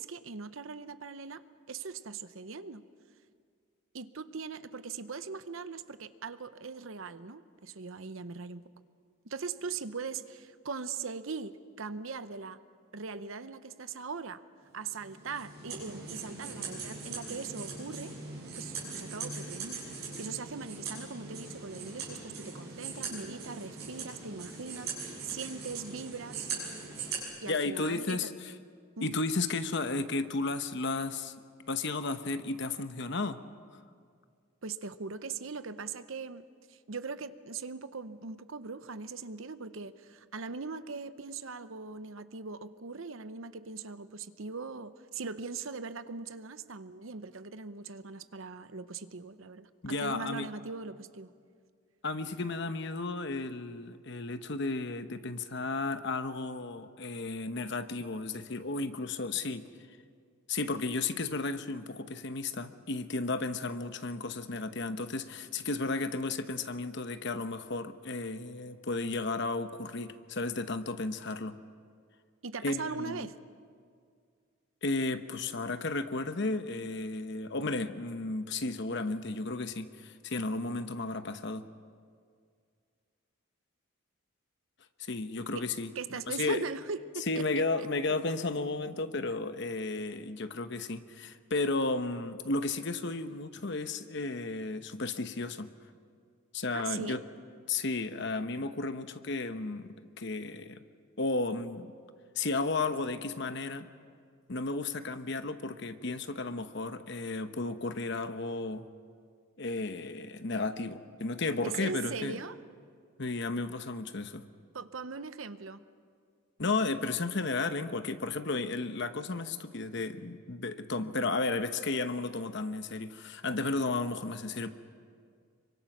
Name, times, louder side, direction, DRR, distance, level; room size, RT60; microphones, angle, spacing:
voice 1, 0.0-2.8 3.9-8.6 9.2-12.6 12.9-14.4 14.7-18.1 18.5-26.5 27.4-28.3 29.0-29.2 34.6-51.3 72.4-73.4 85.6-85.7 85.9-87.4 87.8-87.9 96.7-97.2 111.6-112.6 114.7-115.8, right 4 dB, 70° right, 12 dB, 0.8 m, -40 dB
sound 1, 14.9-27.2, right 4 dB, 50° right, 7.0 m, -41 dB
voice 2, 27.5-28.5 29.0-31.3 31.7-33.4 49.8-50.5 52.0-59.7 60.5-71.5 72.6-73.3 74.8-81.6 85.0-85.9 86.3-86.6 87.3-95.7 96.5-97.2 97.7-100.8 101.2-101.9 102.4-103.9 104.5-108.9 109.6-112.4 113.2-114.4 116.6-124.7, left 3 dB, 55° left, 10 dB, 1.0 m, -33 dB
26.5 x 24.0 x 6.1 m, 2.1 s
head